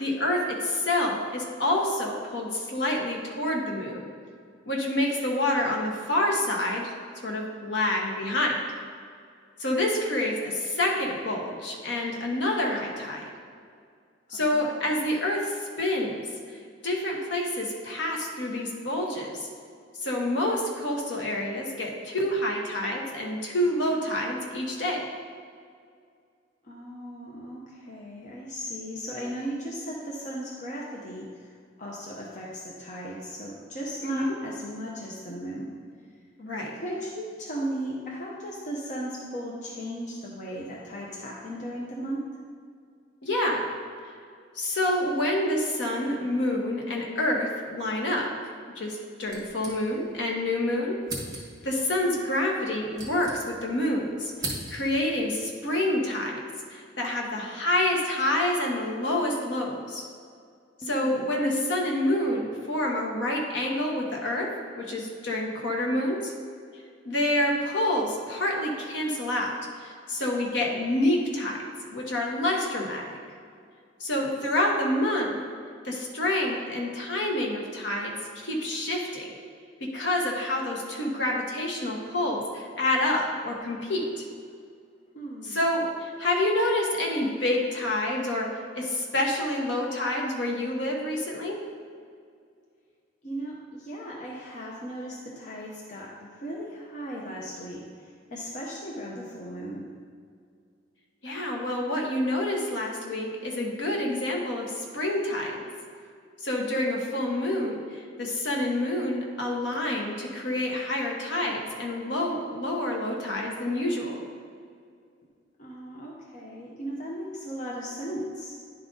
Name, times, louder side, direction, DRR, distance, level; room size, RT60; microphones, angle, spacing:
voice 1, 0.0-4.1 4.6-6.9 7.2-8.6 9.6-13.2 14.3-16.2 16.8-19.5 20.0-25.0 34.0-34.4 36.4-36.8 43.2-43.6 44.5-48.3 48.7-51.0 51.6-56.4 56.7-60.0 60.9-64.5 64.8-66.3 67.0-71.6 71.9-73.2 74.0-75.4 75.8-78.1 78.4-79.3 79.8-84.3 85.5-88.5 88.7-91.6 101.2-105.5 106.4-114.2, left 1 dB, 70° left, -1 dB, 1.2 m, -28 dB
voice 2, 14.3-14.9 26.6-31.5 31.8-35.8 36.7-42.2 60.8-61.4 74.1-74.4 85.1-85.6 93.2-99.9 115.6-118.7, equal, 40° left, -3 dB, 0.8 m, -36 dB
sound 1, 49.3-50.3 50.5-50.6 51.0-51.7 52.5-53.8 54.1-55.1, right 2 dB, 20° right, 1.7 m, -38 dB
10.5 x 3.7 x 3.9 m, 2.2 s
head